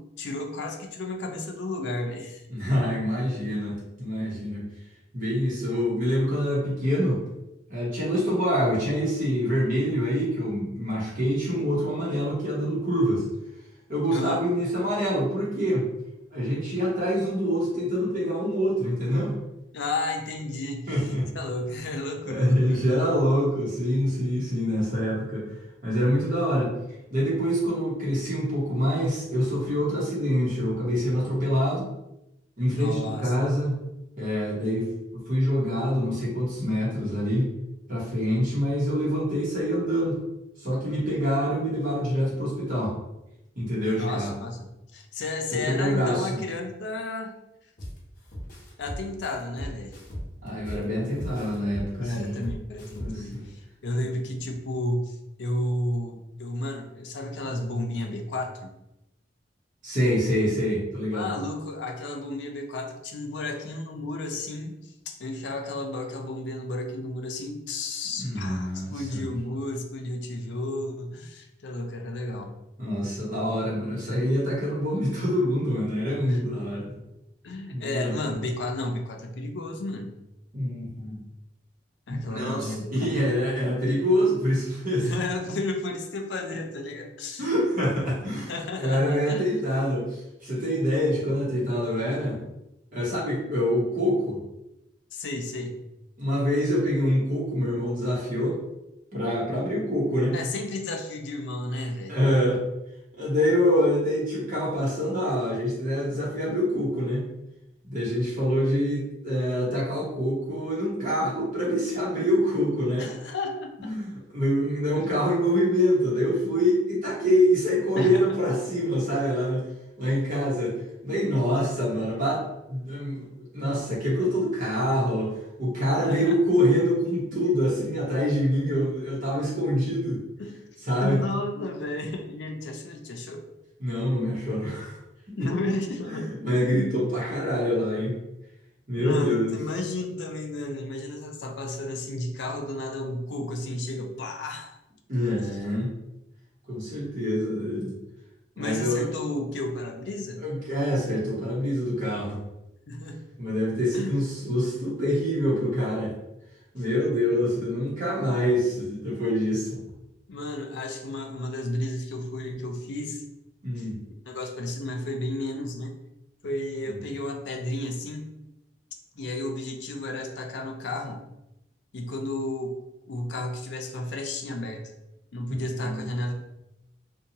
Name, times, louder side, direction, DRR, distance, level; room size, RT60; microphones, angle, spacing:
voice 1, 0.0-2.4 14.1-14.4 19.7-22.9 32.7-33.5 44.0-44.7 44.9-47.3 48.8-50.0 51.9-58.7 61.1-64.7 65.1-72.5 76.2-76.4 77.4-80.1 82.1-83.3 85.0-87.5 88.5-89.5 95.1-95.8 100.3-102.2 113.0-113.9 114.9-115.1 118.0-118.2 126.0-126.4 130.4-130.6 131.0-133.4 135.4-136.3 136.6-136.9 139.0-144.8 145.3-145.5 148.6-150.4 152.9-153.2 153.9-154.2 160.3-163.2 163.8-163.9 164.3-166.0 166.4-168.3 169.2-171.2 171.9-172.8 173.1-174.9 175.3-176.3, left 2 dB, 85° left, 3 dB, 0.5 m, -32 dB
voice 2, 2.5-4.6 5.1-7.2 7.7-13.2 13.9-15.9 16.3-19.3 20.9-21.3 22.2-25.5 25.8-26.7 27.1-31.9 32.6-33.7 34.2-34.9 35.3-37.5 37.9-40.2 40.6-42.9 43.6-44.3 45.5-46.4 50.4-52.3 53.0-53.2 59.8-61.4 68.2-69.2 72.8-77.0 77.7-78.2 80.5-81.2 82.1-85.1 87.4-88.5 88.8-92.4 92.9-94.4 96.2-98.6 99.1-100.4 102.1-102.6 103.1-107.3 107.8-113.1 113.8-119.7 120.0-120.7 121.0-122.4 122.7-125.3 125.6-130.2 130.9-131.2 133.8-135.0 136.1-138.1 138.9-139.6 145.1-145.9 146.7-147.9 148.6-149.1 150.4-152.4 153.4-156.1 156.7-159.8 163.6-164.0 166.8-167.0 175.5-176.1, equal, 50° right, -6 dB, 0.9 m, -25 dB
sound 1, 47.8-48.0 48.3-50.8 51.2-53.3, equal, 50° left, 0.8 m, -36 dB
2.8 x 2.2 x 2.6 m, 0.88 s
head